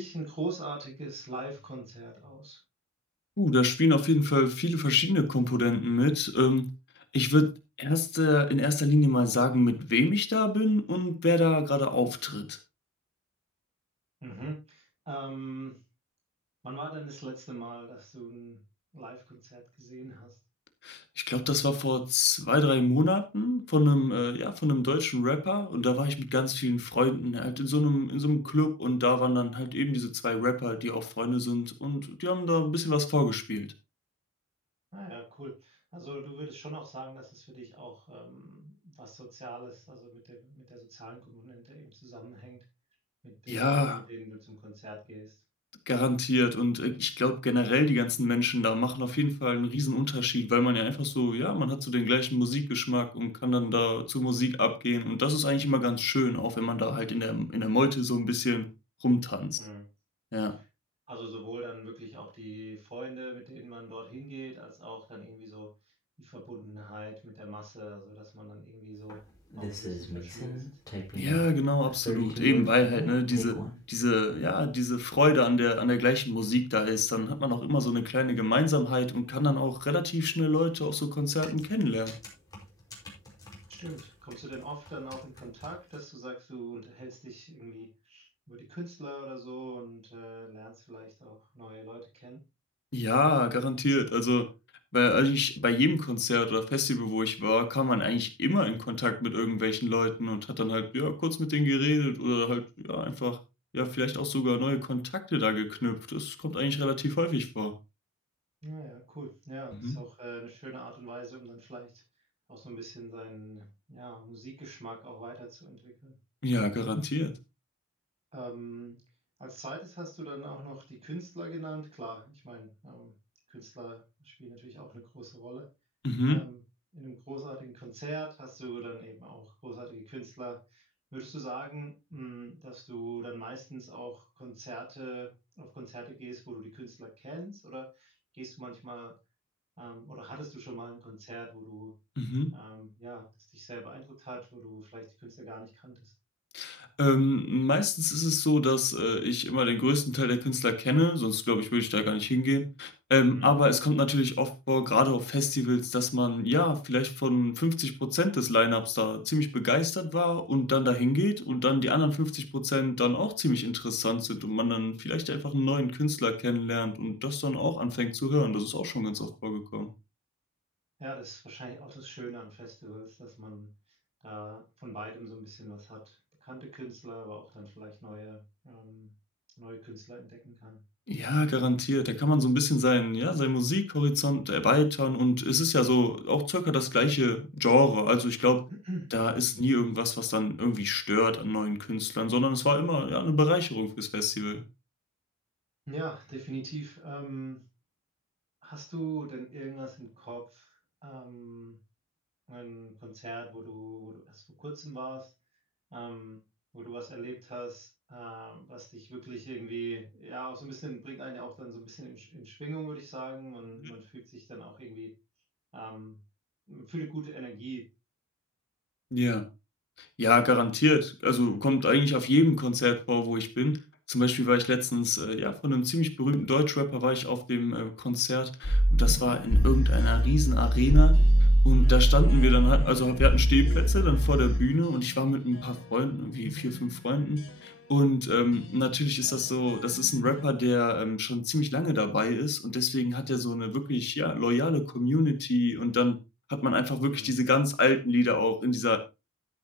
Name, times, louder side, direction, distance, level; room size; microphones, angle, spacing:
voice 1, 0.0-2.6 14.2-15.8 16.6-18.6 18.9-20.4 34.9-42.6 43.2-45.3 59.6-59.8 60.5-60.6 61.1-65.7 66.2-69.2 69.6-70.6 83.8-92.4 108.6-112.0 112.5-116.2 118.3-119.0 119.4-123.1 123.5-125.7 126.3-126.6 126.9-130.8 131.1-139.1 139.8-141.9 142.5-146.1 153.3-153.5 171.0-173.7 174.2-178.4 178.6-179.1 179.6-180.8 188.8-189.1 189.6-189.7 195.9-197.6 198.6-201.8 202.5-205.3 205.9-206.4 206.7-215.1 215.7-216.2 216.7-217.8 231.7-232.0 247.0-247.3, right 2 dB, 30° right, 6.9 m, -42 dB
voice 2, 3.4-6.7 7.1-7.5 7.8-12.6 20.8-33.7 43.5-44.0 45.9-58.7 59.0-59.6 60.3-60.6 71.1-73.5 73.9-82.2 92.9-94.4 94.9-103.4 103.7-107.7 109.8-110.0 116.4-117.4 126.0-126.4 142.2-142.5 146.5-169.9 181.1-188.6 189.1-194.6 213.8-213.9 219.1-219.4 220.2-223.8 224.1-231.1 231.6-246.2 246.5-249.0, left 2 dB, 55° left, 2.0 m, -26 dB
sound 1, 69.1-71.4 71.9-73.8 74.7-74.8 75.2-75.3 75.5-75.6 75.9-76.0 78.0-78.1 78.3-78.4 80.3-80.5 81.2-84.0 84.3-86.0, equal, 20° left, 5.0 m, -38 dB
sound 2, 228.6-235.9 236.5-237.6 238.3-240.4, right 1 dB, 80° left, 3.1 m, -23 dB
12.5 x 10.5 x 2.9 m
head